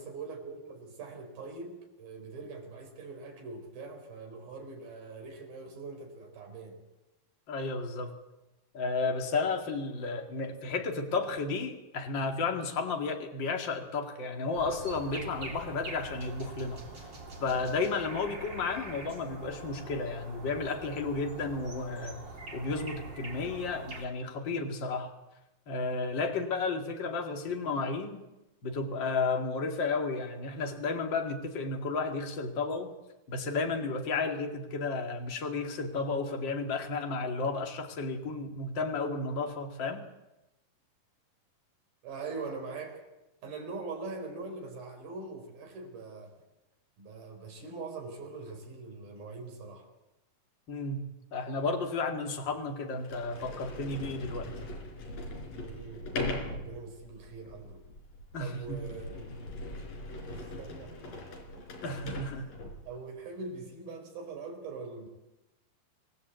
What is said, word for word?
بقول لك انت في الساحل الطيب آه، بترجع تبقى عايز تعمل اكل وبتاع، فالحوار بيبقى رخم قوي، خصوصا انت بتبقى تعبان. ايوه بالظبط. آه بس انا في ال... في حته الطبخ دي، احنا في واحد من اصحابنا بي... بيعشق الطبخ، يعني هو اصلا بيطلع من البحر بدري عشان يطبخ لنا. فدايما لما هو بيكون معانا الموضوع ما بيبقاش مشكله يعني، وبيعمل اكل حلو جدا و... وبيظبط الكميه، يعني خطير بصراحه. آه لكن بقى الفكره بقى في غسيل المواعين بتبقى مقرفه قوي، يعني احنا دايما بقى بنتفق ان كل واحد يغسل طبقه، بس دايما بيبقى في عيل غيتت كده مش راضي يغسل طبقه، فبيعمل بقى خناقه مع اللي هو بقى الشخص اللي يكون مهتم قوي بالنظافه، فاهم؟ آه ايوه انا معاك. انا النوع والله انا النوع اللي بزعق لهم وفي الاخر ب... ب... بشيل معظم شغل الغسيل المواعين بصراحه. امم احنا برضو في واحد من صحابنا كده، انت فكرتني بيه دلوقتي. ربنا يمسيه بالخير عنا. طب و او بتحب البسين بقى في السفر اكتر ولا؟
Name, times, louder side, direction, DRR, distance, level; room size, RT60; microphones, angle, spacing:
voice 1, 0.0-6.8 42.0-43.0 43.4-46.3 47.0-49.9 55.5-56.1 56.4-57.8 58.4-59.4 60.3-61.4 62.3-62.5 62.9-65.1, right 4 dB, 70° right, 3 dB, 6.0 m, -42 dB
voice 2, 7.5-8.2 8.7-16.8 17.4-22.2 22.5-25.1 25.7-28.2 28.6-32.9 33.3-40.1 50.7-54.5 58.3-58.8 61.8-62.5, left 3 dB, 35° left, 3 dB, 2.4 m, -33 dB
sound 1, 14.5-24.1, right 2 dB, 30° right, 3.5 m, -44 dB
Sliding door, 51.6-51.7 52.5-52.6 53.0-62.9, left 2 dB, 65° left, 5.7 m, -40 dB
26.5 x 17.5 x 8.2 m, 0.98 s
omnidirectional pair, 4.3 m